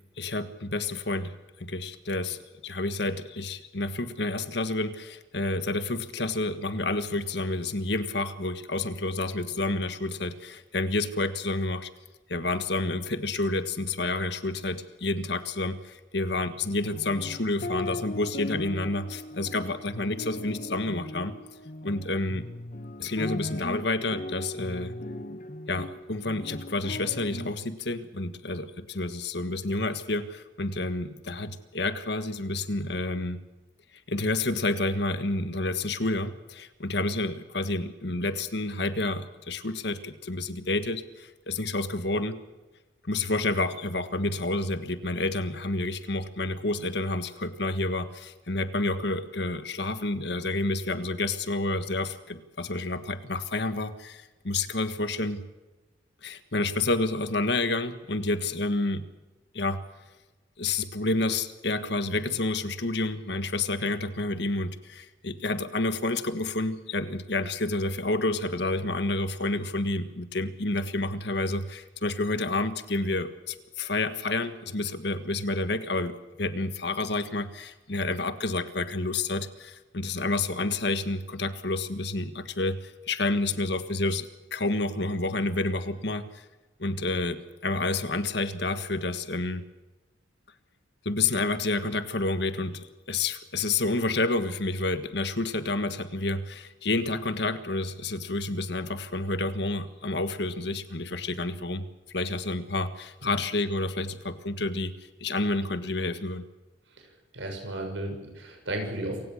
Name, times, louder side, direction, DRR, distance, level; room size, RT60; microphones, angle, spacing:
voice 1, 0.2-1.3 1.6-11.9 12.3-21.3 21.8-22.4 23.0-24.9 25.7-33.4 34.1-42.4 43.1-55.4 56.2-59.0 59.5-59.8 60.6-82.8 83.1-86.4 86.8-89.6 91.0-101.9 102.1-104.9 105.2-106.5, left 2 dB, 65° left, 10 dB, 1.5 m, -29 dB
sound 1, 16.9-27.5, left 1 dB, 45° left, 1.1 m, -38 dB
voice 2, 107.3-109.2, right 1 dB, 85° right, 4 dB, 6.7 m, -34 dB
27.5 x 17.0 x 6.5 m, 1.1 s
head